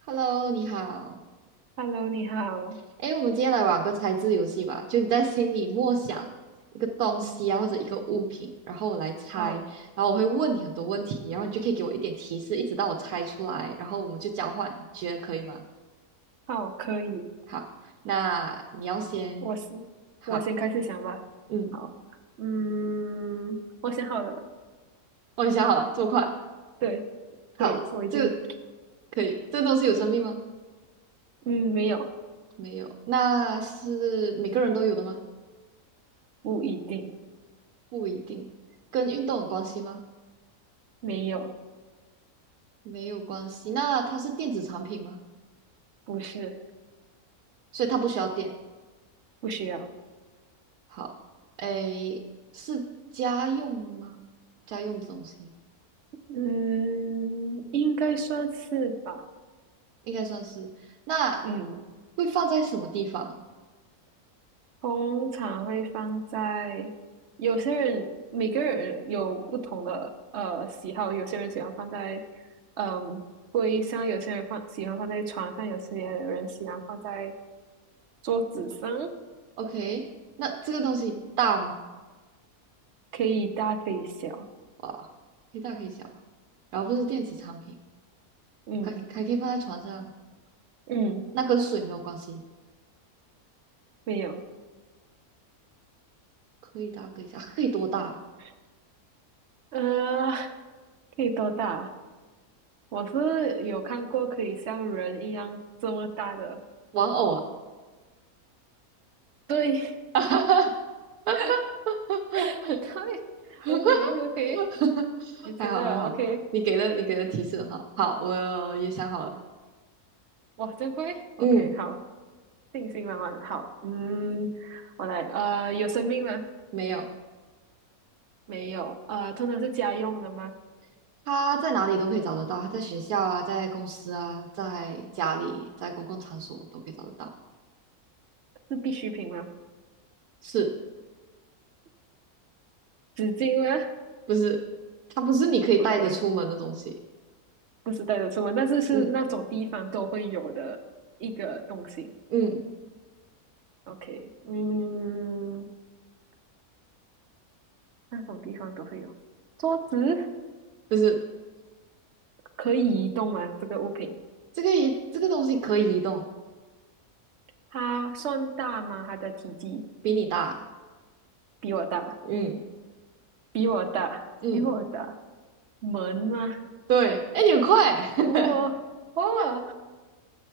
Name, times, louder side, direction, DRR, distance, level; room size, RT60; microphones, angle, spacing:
voice 1, 0.1-1.1 3.0-6.3 6.7-15.6 17.5-17.6 18.0-19.5 20.2-20.4 21.5-21.7 25.4-26.3 27.6-27.8 28.1-28.3 29.2-30.4 32.6-35.2 37.9-38.5 38.9-40.0 42.9-45.2 47.7-48.5 50.9-51.1 51.6-52.2 52.5-52.8 53.1-54.2 54.7-55.5 60.1-60.7 61.1-61.4 62.2-63.3 79.6-80.0 80.4-81.8 84.8-84.9 85.6-86.0 86.7-87.6 88.8-90.1 91.3-92.4 96.7-98.2 106.9-107.4 110.1-110.7 111.3-111.6 111.9-112.8 113.6-114.1 114.5-116.1 116.5-119.3 121.4-121.7 126.7-127.0 131.3-137.3 140.4-140.7 144.3-144.6 145.2-146.9 148.9-149.1 152.3-152.6 160.9-161.2 164.5-166.2 170.0-170.5 172.3-172.6 174.4-174.7 176.9-178.5 179.4-179.5, right 6 dB, 90° right, 2 dB, 1.1 m, -27 dB
voice 2, 1.8-2.8 9.4-9.6 16.5-17.3 19.4-19.8 20.3-21.2 21.7-21.9 22.4-23.6 23.8-24.4 26.8-27.0 27.6-28.3 31.5-32.1 36.4-37.1 41.0-41.5 46.1-46.5 49.4-49.9 56.3-59.3 61.4-61.8 64.8-66.9 67.4-68.1 68.3-72.2 72.8-73.2 73.5-77.3 78.2-79.1 83.1-84.5 88.7-89.0 90.9-91.2 94.1-94.4 99.7-100.5 101.2-101.9 102.9-106.6 109.5-109.9 111.4-111.5 112.3-113.2 113.5-114.6 115.5-116.4 119.2-119.3 120.6-121.9 122.7-126.4 128.5-130.5 138.7-139.5 143.2-143.9 145.8-146.2 147.9-150.8 151.2-152.1 153.9-155.7 158.1-159.1 159.6-160.3 162.6-164.1 167.7-169.8 171.6-172.2 173.5-175.1 175.8-176.6 178.2-178.7 179.2-179.7, right 5 dB, 60° right, 7 dB, 0.8 m, -30 dB
7.2 x 6.5 x 4.5 m, 1.3 s
omnidirectional pair, 1.5 m